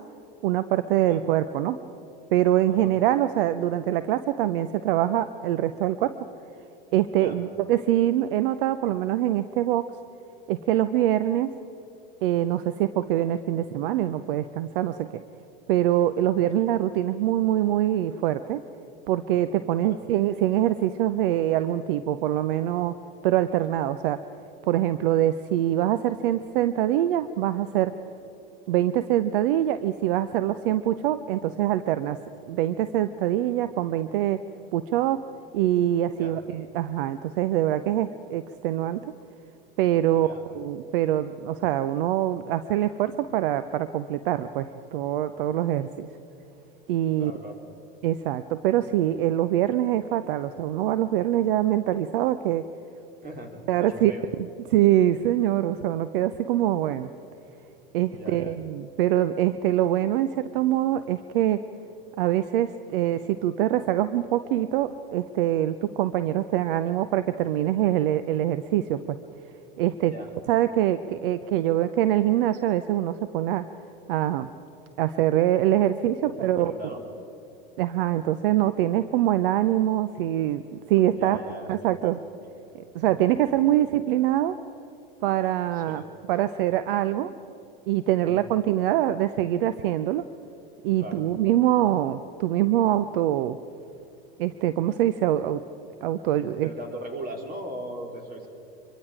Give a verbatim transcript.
una parte del cuerpo, ¿no? Pero en general, o sea, durante la clase también se trabaja el resto del cuerpo. Este, lo que sí he notado, por lo menos en este box, es que los viernes, eh, no sé si es porque viene el fin de semana y uno puede descansar, no sé qué, pero los viernes la rutina es muy, muy, muy fuerte porque te ponen cien, cien ejercicios de algún tipo, por lo menos, pero alternados. O sea, por ejemplo, de si vas a hacer cien sentadillas, vas a hacer veinte sentadillas, y si vas a hacer los cien push-ups, entonces alternas veinte sentadillas con veinte push-ups y así. Ajá, entonces de verdad que es extenuante, pero, pero o sea, uno hace el esfuerzo para, para completar pues todo, todos los ejercicios. Y exacto, pero sí, en los viernes es fatal, o sea, uno va los viernes ya mentalizado a que, claro, sí, sí, señor, o sea, uno queda así como, bueno, este, pero este, lo bueno en cierto modo es que a veces eh, si tú te rezagas un poquito, este, tus compañeros te dan ánimo para que termines el, el ejercicio, pues. Este, sabe que, que, eh, que yo veo que en el gimnasio a veces uno se pone a, a hacer el ejercicio, pero ajá, entonces no tienes como el ánimo, si, si estás, exacto, o sea, tienes que ser muy disciplinado para, para hacer algo y tener la continuidad de seguir haciéndolo, y tú mismo, tú mismo auto, este, ¿cómo se dice? Au- au- Auto, eh, Te autorregulas, ¿no? O te,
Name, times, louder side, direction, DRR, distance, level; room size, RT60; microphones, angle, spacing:
voice 1, 0.4-1.8 2.3-6.1 6.9-9.8 10.5-11.5 12.2-15.2 15.7-18.6 19.1-22.9 23.2-24.2 24.7-27.9 28.7-32.2 32.5-34.4 34.7-35.2 35.5-39.0 39.8-40.3 40.6-46.1 46.9-47.3 48.0-52.6 53.7-54.1 54.7-57.1 57.9-61.6 62.2-69.2 69.8-70.1 70.5-73.6 74.1-74.5 75.0-76.7 77.8-80.6 80.9-81.4 81.7-82.2 82.7-84.6 85.2-86.0 86.3-87.3 87.9-90.2 90.8-93.6 94.4-95.6 96.0-96.7, right 12 dB, 65° right, 13 dB, 0.7 m, -24 dB
voice 2, 40.1-40.4 47.2-47.6 53.2-54.2 58.1-58.7 70.0-70.3 76.2-77.0 81.1-82.2 85.7-86.1 88.3-88.5 91.0-91.3 96.5-98.5, right 1 dB, 30° right, 3 dB, 3.8 m, -39 dB
25.5 x 22.5 x 4.9 m, 2.7 s
hypercardioid pair, 90°, 29 cm